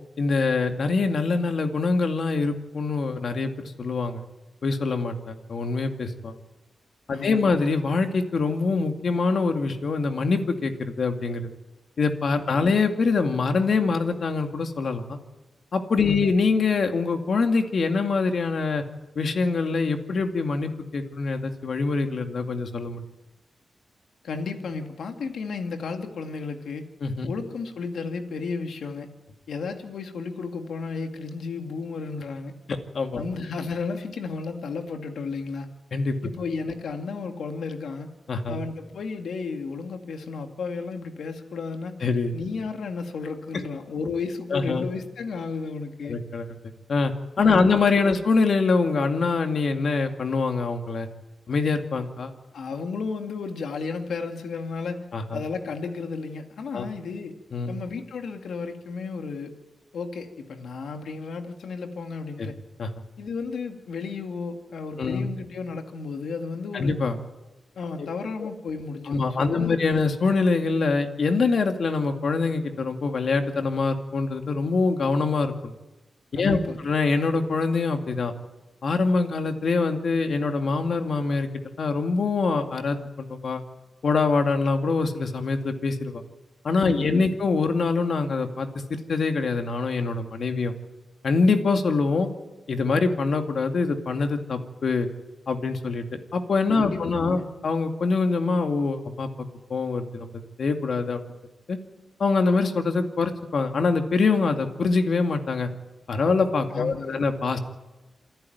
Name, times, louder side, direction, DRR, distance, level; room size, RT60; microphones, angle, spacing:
voice 1, 0.2-4.2 4.6-6.3 7.1-11.5 12.0-15.2 15.7-18.8 19.2-23.0 27.0-27.3 32.9-33.2 35.9-36.2 38.3-38.6 42.0-42.3 44.5-44.8 46.0-46.5 46.9-51.1 51.5-52.3 55.1-55.4 56.7-56.9 57.5-57.8 62.4-62.5 62.8-62.9 65.0-65.3 66.7-67.2 68.0-68.1 68.4-68.5 69.1-75.5 76.3-76.6 76.8-78.3 78.8-81.5 81.8-83.6 84.0-86.2 86.6-90.7 91.2-92.3 92.7-95.1 95.5-99.3 99.7-101.2 101.7-101.8 102.2-105.7 106.1-107.6, left 4 dB, 65° left, 5 dB, 2.3 m, -24 dB
voice 2, 7.1-7.5 12.6-12.7 16.0-16.3 24.2-26.9 27.3-29.1 29.5-32.5 33.2-35.7 36.2-38.1 38.5-41.9 42.3-46.2 47.4-47.8 48.0-48.2 52.5-55.0 55.3-57.3 57.7-59.5 59.9-62.6 63.2-67.0 67.8-70.0 76.4-76.8 86.9-87.3 96.7-97.5 106.7-107.2, left 4 dB, 85° left, 5 dB, 2.2 m, -33 dB
27.5 x 10.5 x 9.4 m, 1.1 s
cardioid pair, 85°, 0 cm